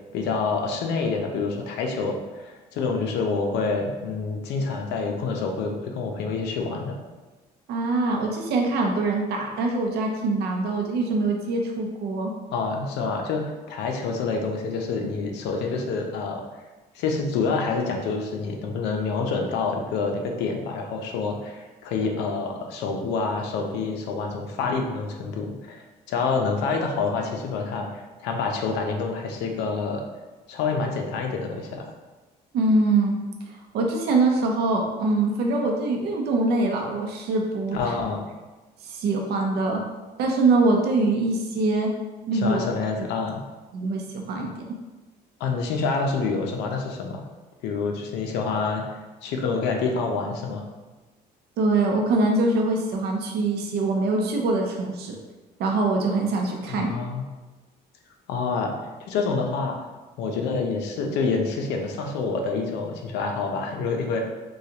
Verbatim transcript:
比较室内一点的，比如说台球，这种就是我会嗯经常在有空的时候会会跟我朋友一起去玩的。啊，我之前看很多人打，但是我觉得还挺难的，我就一直没有接触过。啊，是吗？就台球这类东西，就是你首先就是呃，其实主要还是讲究就是你能不能瞄准到一个那个点吧，然后说可以呃手部啊、手臂、手腕这种发力的那种程度，只要能发力的好的话，其实基本上想把球打进洞还是一个稍微蛮简单一点的东西了。嗯，我之前的时候，嗯，反正我对于运动类了，我是不太啊，喜欢的。但是呢，我对于一些喜欢什么样子啊？你会喜欢一点。啊，你的兴趣爱好是旅游是吗？那是什么？比如就是你喜欢去各种各样的地方玩是吗？对，我可能就是会喜欢去一些我没有去过的城市，然后我就很想去看。啊。啊，就这种的话，我觉得也是，就也其实也能算是我的一种兴趣爱好吧。因为因为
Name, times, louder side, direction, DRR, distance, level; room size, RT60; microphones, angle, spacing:
voice 1, 0.1-7.0 12.5-16.4 16.9-30.0 30.5-31.8 37.7-38.2 42.3-43.4 45.4-47.3 47.6-50.7 56.7-57.2 58.3-58.7 59.1-59.8 60.2-64.2, left 4 dB, 90° left, 2 dB, 0.7 m, -27 dB
voice 2, 7.7-12.3 32.5-33.2 33.7-37.9 38.8-39.8 40.2-41.9 42.3-42.7 43.7-44.5 51.6-55.2 55.6-56.9, right 2 dB, 75° right, 1 dB, 0.8 m, -23 dB
6.2 x 2.4 x 2.9 m, 1.2 s
cardioid pair, 110°, 17 cm